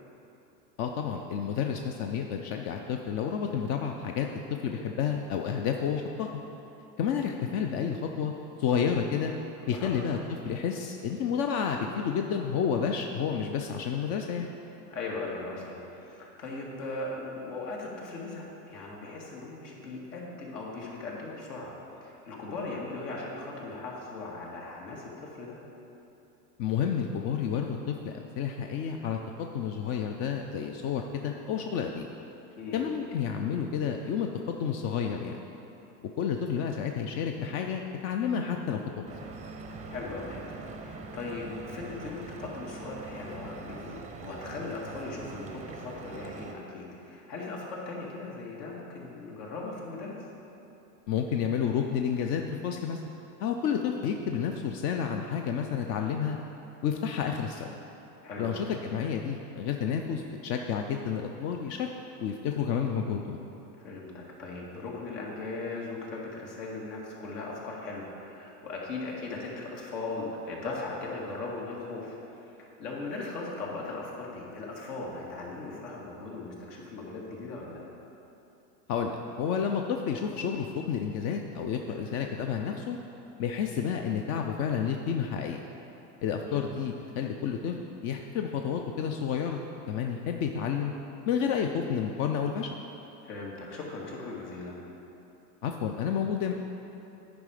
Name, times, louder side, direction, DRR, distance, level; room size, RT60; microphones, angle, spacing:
voice 1, 0.8-4.3 4.6-6.3 7.0-8.3 8.6-9.3 9.7-10.2 10.4-14.5 26.6-32.1 32.7-35.4 36.2-39.0 51.1-53.0 53.4-56.4 56.8-57.8 58.4-61.9 62.2-63.4 78.9-83.0 83.4-85.6 86.2-87.8 88.0-90.9 91.3-92.7 95.6-96.5, left 7 dB, 35° left, 3 dB, 0.4 m, -30 dB
voice 2, 14.9-21.7 22.0-25.6 32.6-32.9 39.9-50.2 58.2-58.6 63.8-77.8 86.4-86.7 93.2-94.8, left 3 dB, 70° left, -3 dB, 2.0 m, -38 dB
Stream / Boat Water vehicle, 39.1-46.5, right 4 dB, 15° right, 0.6 m, -43 dB
9.5 x 5.1 x 4.9 m, 2.9 s
hypercardioid pair, 100°, 49 cm